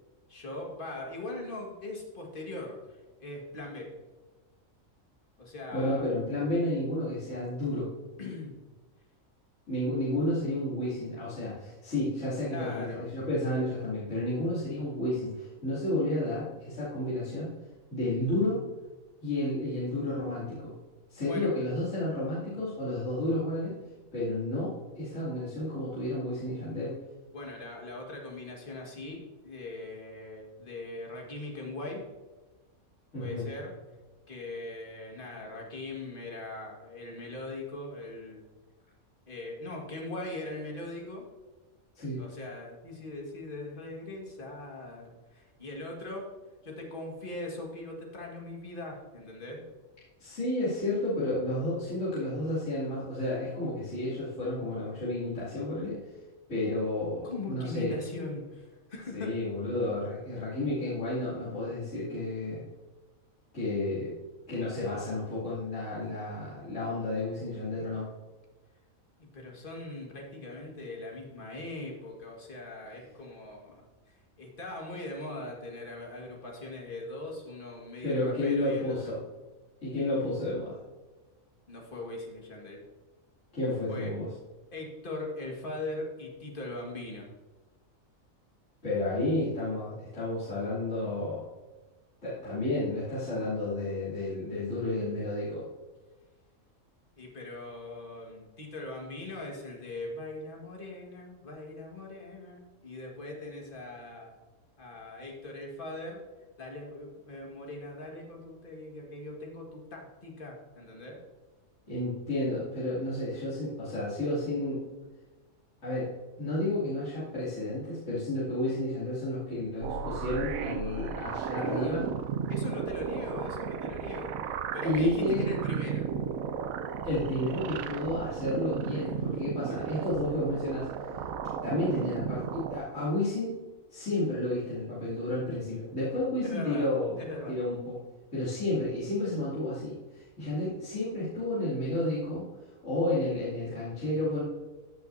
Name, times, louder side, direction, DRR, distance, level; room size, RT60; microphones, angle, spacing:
voice 1, 0.3-3.9 5.4-6.1 8.2-8.6 12.5-13.1 21.3-21.5 27.3-32.0 33.2-33.7 34.3-38.4 39.3-41.3 42.2-46.3 46.6-49.7 57.2-59.4 69.2-79.2 81.7-82.8 83.9-84.2 84.7-87.3 97.2-104.4 104.8-106.2 106.6-111.2 121.6-122.0 122.5-126.1 129.0-129.2 129.7-129.8 136.4-136.9 137.2-137.6, left 2 dB, 40° left, -1 dB, 1.9 m, -40 dB
voice 2, 5.7-7.9 9.7-17.5 17.9-18.6 19.2-20.7 21.1-23.8 24.1-27.0 33.1-33.4 41.9-42.2 50.2-56.2 56.5-57.9 59.1-62.6 63.5-64.1 64.5-68.1 78.0-79.2 79.8-80.8 83.5-84.3 88.8-91.4 92.2-95.7 111.9-114.8 115.8-116.1 116.4-122.0 124.8-125.5 127.0-130.9 131.6-133.6 133.9-137.2 137.5-138.0 138.3-144.4, left 1 dB, 60° left, -11 dB, 3.0 m, -31 dB
sound 1, 119.8-132.8, right 7 dB, 80° right, 1.0 m, -34 dB
14.5 x 6.4 x 2.7 m, 1.2 s
omnidirectional pair, 1.4 m